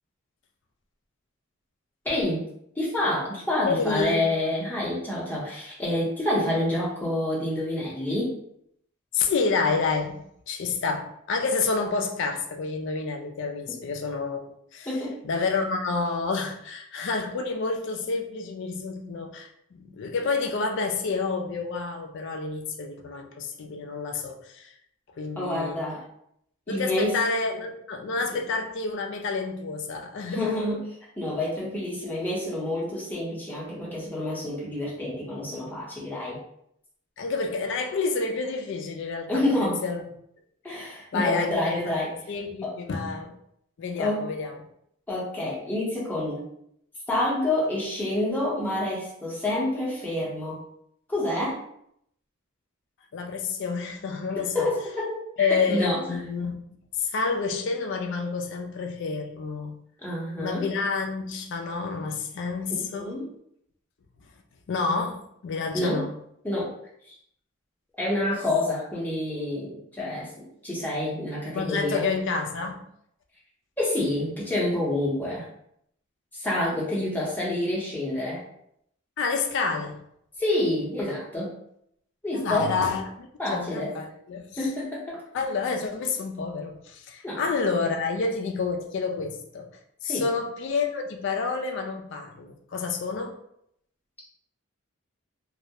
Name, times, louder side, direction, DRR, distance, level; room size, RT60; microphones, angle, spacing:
voice 1, 2.0-2.4 2.8-8.3 14.9-15.1 25.4-26.0 26.7-27.2 28.3-28.4 30.2-30.8 31.2-36.4 39.3-39.8 40.6-42.1 42.6-42.7 44.0-44.2 45.1-46.4 47.1-50.6 51.1-51.6 54.4-55.1 55.4-56.0 60.0-60.6 62.9-63.3 65.7-66.0 66.4-66.7 68.0-70.3 70.6-72.0 73.8-75.5 76.3-78.4 80.4-81.5 82.2-82.7 83.4-83.9 84.6-85.2 87.2-87.4 90.0-90.2, left 1 dB, 10° left, -6 dB, 0.7 m, -28 dB
voice 2, 3.7-4.3 9.1-24.7 25.2-25.8 26.7-30.4 37.2-40.0 40.7-40.9 41.1-41.9 42.3-43.4 43.8-44.6 53.1-54.7 55.4-56.6 57.0-59.8 60.4-63.2 64.7-66.1 71.5-72.8 79.2-80.0 82.3-84.7 85.3-89.7 90.0-93.4, left 4 dB, 55° left, 3 dB, 0.3 m, -29 dB
2.3 x 2.0 x 2.7 m, 0.73 s
head